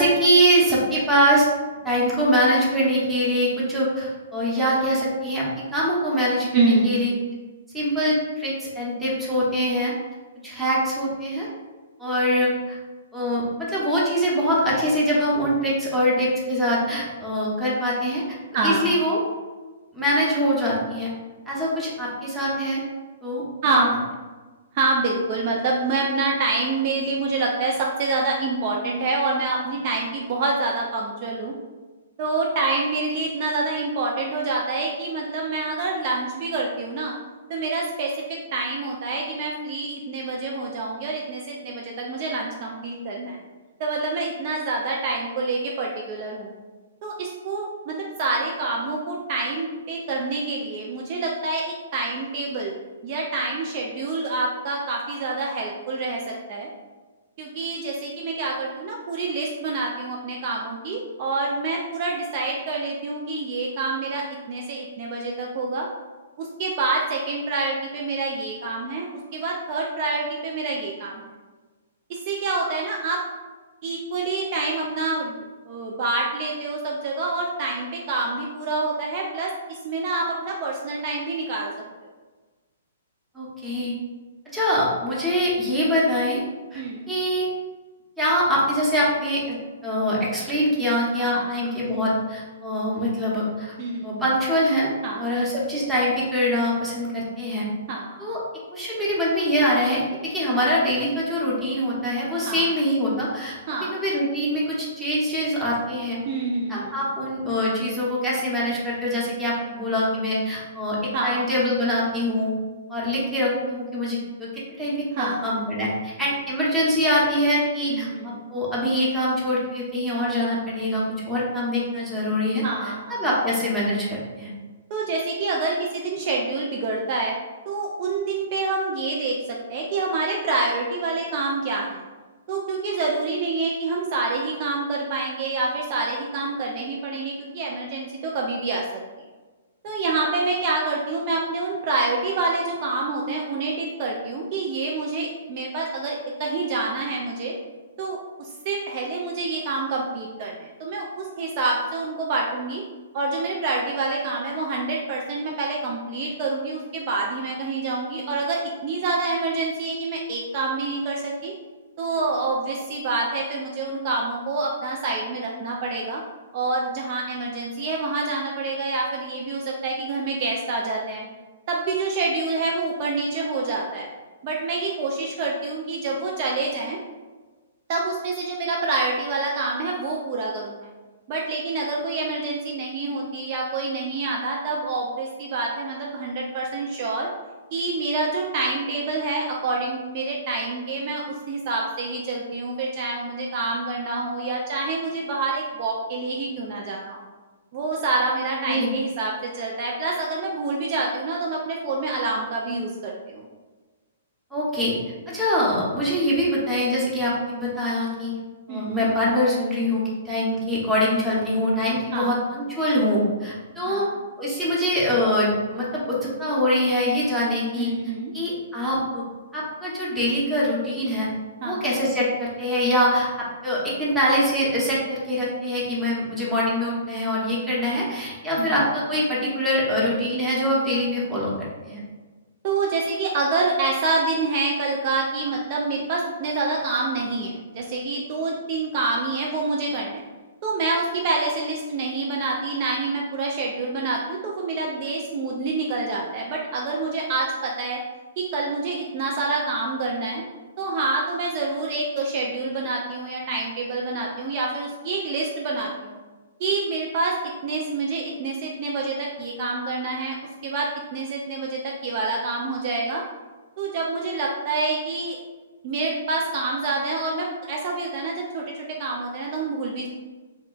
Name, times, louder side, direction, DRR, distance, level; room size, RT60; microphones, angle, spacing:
voice 1, 0.0-1.5 1.8-5.5 5.7-7.1 7.7-9.9 10.4-11.5 12.0-12.8 13.1-18.2 18.6-19.2 19.9-21.1 21.5-22.8 23.2-23.4 23.7-23.8 83.3-83.9 84.5-86.4 86.7-86.8 87.1-87.5 88.2-89.6 89.8-93.7 94.0-94.9 95.2-97.7 98.2-98.4 98.7-106.2 106.7-112.5 112.9-114.5 114.8-124.5 198.7-198.9 204.5-204.9 205.3-208.3 208.7-214.1 214.4-217.9 218.3-219.2 219.5-221.3 221.6-231.5 231.8-232.0, equal, 5° right, -7 dB, 0.8 m, -23 dB
voice 2, 6.5-6.9 18.5-19.0 23.6-24.0 24.7-31.5 32.2-37.1 37.5-43.4 43.8-46.5 47.0-52.7 53.0-56.7 57.4-65.9 66.4-71.2 72.1-73.2 73.8-75.4 75.7-81.7 86.7-87.1 91.3-91.5 93.8-94.0 95.0-95.3 97.9-98.2 102.5-102.7 103.7-103.9 106.3-106.9 111.1-111.5 115.1-115.4 117.9-118.5 122.6-123.2 124.9-127.4 127.7-132.0 132.5-139.0 139.8-147.5 148.0-152.8 153.1-161.5 162.0-166.2 166.5-171.3 171.7-174.1 174.4-177.0 177.9-180.9 181.3-187.3 187.7-197.2 197.7-203.5 208.7-209.1 212.1-212.4 213.9-214.2 217.8-218.3 221.6-221.9 228.6-228.9 232.6-240.2 240.6-248.0 248.4-250.4 250.8-256.2 256.6-260.4 260.6-263.2 263.8-265.4 265.8-270.1, right 3 dB, 40° right, -2 dB, 0.3 m, -27 dB
2.8 x 2.1 x 2.4 m, 1.3 s
figure-of-eight pair, 120°, 0 cm